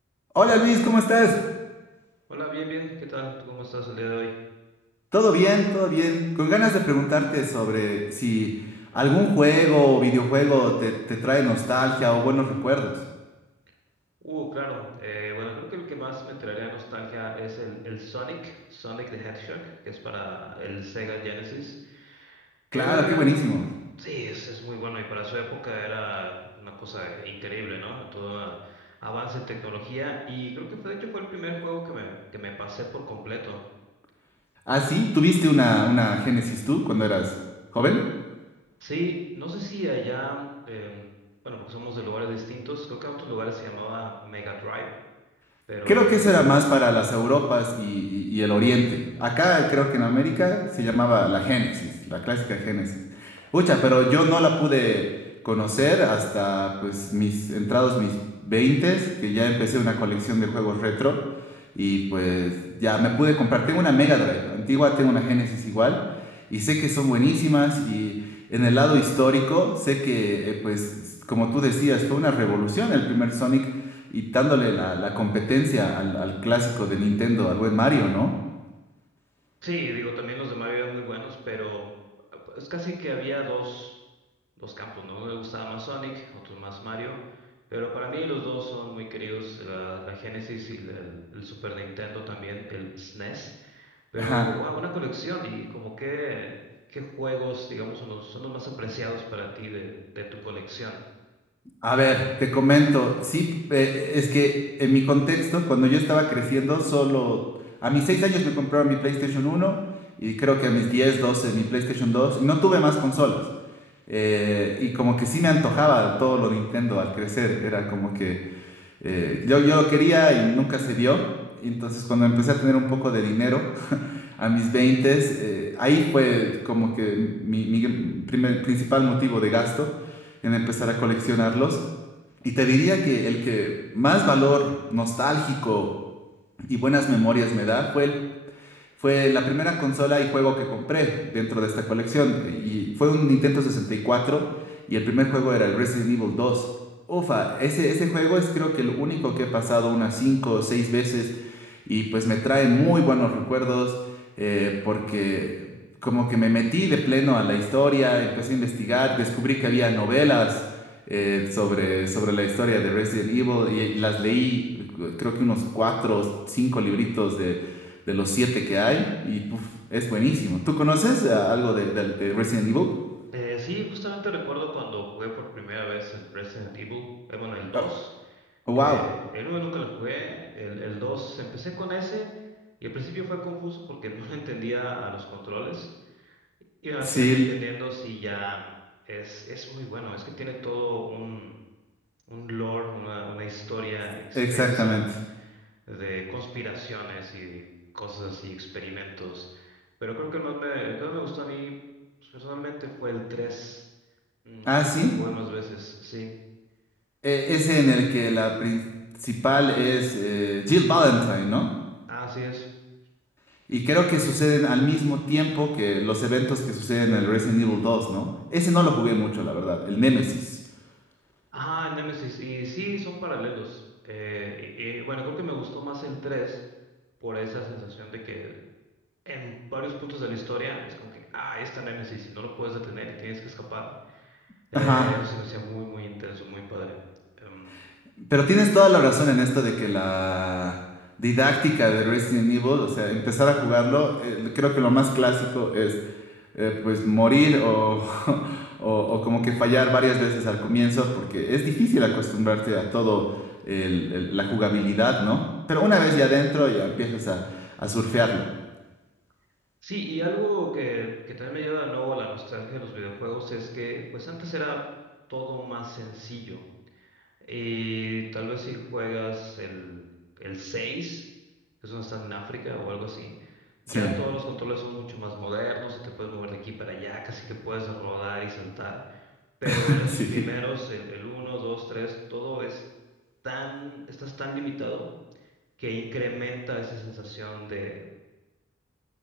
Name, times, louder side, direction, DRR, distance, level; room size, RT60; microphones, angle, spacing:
voice 1, 0.3-1.4 5.1-12.9 22.7-23.6 34.7-37.3 37.7-38.0 45.9-55.0 55.4-58.1 58.4-61.2 61.5-78.3 94.2-94.5 101.8-104.5 104.8-107.4 107.8-109.8 110.2-113.4 114.1-121.2 121.6-131.8 132.4-135.9 136.6-138.2 138.6-138.7 139.0-146.7 147.1-153.9 154.4-155.8 156.0-160.6 161.1-172.9 177.7-177.9 178.7-179.0 187.1-187.4 194.4-195.0 204.7-205.2 207.2-208.8 209.2-211.7 213.7-220.6 234.7-235.1 237.7-237.9 238.2-240.8 241.2-245.9 246.5-258.5 273.9-274.1 279.7-280.5, equal, 10° left, 1 dB, 1.9 m, -22 dB
voice 2, 2.3-4.3 14.2-22.5 22.7-23.4 24.0-33.6 38.8-41.1 41.4-44.9 45.7-46.5 49.9-50.4 79.6-81.9 82.5-83.9 84.6-87.2 87.7-96.6 96.9-101.0 173.3-178.1 178.8-182.3 182.8-185.9 186.3-186.4 186.8-188.7 189.1-191.6 192.3-195.0 195.9-197.7 197.9-201.8 202.2-203.8 204.4-206.3 212.1-212.7 221.5-226.6 227.2-228.5 229.3-233.8 234.1-234.4 234.7-237.0 237.4-237.7 259.8-261.1 261.4-264.8 265.3-266.6 267.5-270.1 270.4-271.2 271.8-273.5 273.9-279.2 279.6-282.8 283.4-285.1 285.8-288.1, right 1 dB, 65° right, 3 dB, 2.9 m, -33 dB
19.0 x 7.2 x 8.4 m, 1.1 s
head